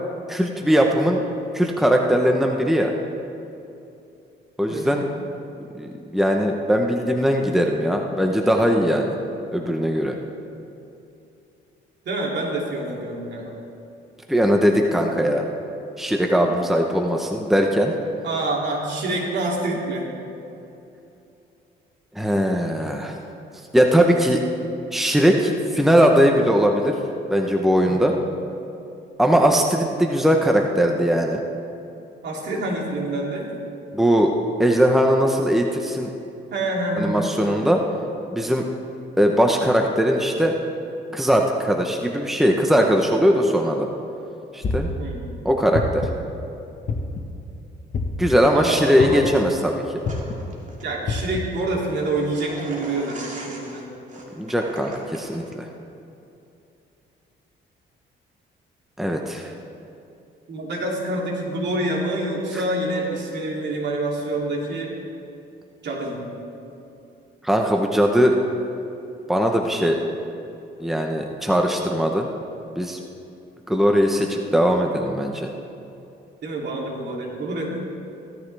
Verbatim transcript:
kült bir yapımın kült karakterlerinden biri ya. O yüzden yani ben bildiğimden giderim ya. Bence daha iyi yani öbürüne göre. Değil mi? Ben de Fiona diyorum kanka. Fiona dedik kanka ya. Shrek abim sahip olmasın derken. Aa, ha, Shrek mi Astrid mi? He. Ya tabii ki Shrek final adayı bile olabilir bence bu oyunda. Ama Astrid de güzel karakterdi yani. Astrid hangi filmdendi? Bu Ejderhanı Nasıl Eğitirsin animasyonunda bizim e, baş karakterin işte kız arkadaşı gibi bir şey. Kız arkadaş oluyor da sonradan. İşte o karakter. Güzel ama Shrek'i geçemez tabii ki. Ya Shrek bu arada filmde de oynayacak gibi duruyor. Oynayacak kanka kesinlikle. Evet. Madagaskar'daki Gloria mı yoksa yine ismini bilmediğim animasyondaki cadı mı? Kanka bu cadı bana da bir şey yani çağrıştırmadı. Biz Gloria'yı seçip devam edelim bence. Değil mi? Bana da Gloria. Gloria.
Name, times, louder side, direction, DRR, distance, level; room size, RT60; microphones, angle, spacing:
voice 1, 0.3-1.2 1.5-2.9 4.6-5.0 5.7-9.2 9.5-10.1 14.3-15.4 16.0-17.9 22.1-23.1 23.7-24.4 24.9-26.9 27.3-28.1 29.2-31.4 32.5-32.6 33.9-34.3 34.6-36.1 37.0-37.8 38.3-38.7 39.2-40.5 41.1-43.9 44.5-44.9 45.4-46.1 48.2-49.7 54.4-55.7 59.0-59.5 62.5-62.6 67.4-68.4 69.3-70.0 70.8-72.3 72.8-73.0 73.7-75.5, equal, ahead, 2 dB, 1.0 m, -20 dB
voice 2, 4.7-5.1 12.0-13.5 18.2-20.0 27.8-28.2 32.2-33.5 36.5-37.7 45.0-45.3 48.5-49.2 50.8-53.9 60.5-64.9 65.8-66.2 76.4-77.8, right 2 dB, 60° right, -2 dB, 2.9 m, -27 dB
sound 1, 44.6-45.1 45.7-46.2 46.9-47.3 47.9-48.3 49.0-49.4 50.0-50.4 51.1-51.4, left 4 dB, 45° left, 1.4 m, -26 dB
sound 2, 50.0-55.6, right 2 dB, 40° right, 2.3 m, -41 dB
16.0 x 13.0 x 3.5 m, 2.8 s
cardioid pair, 90°, 20 cm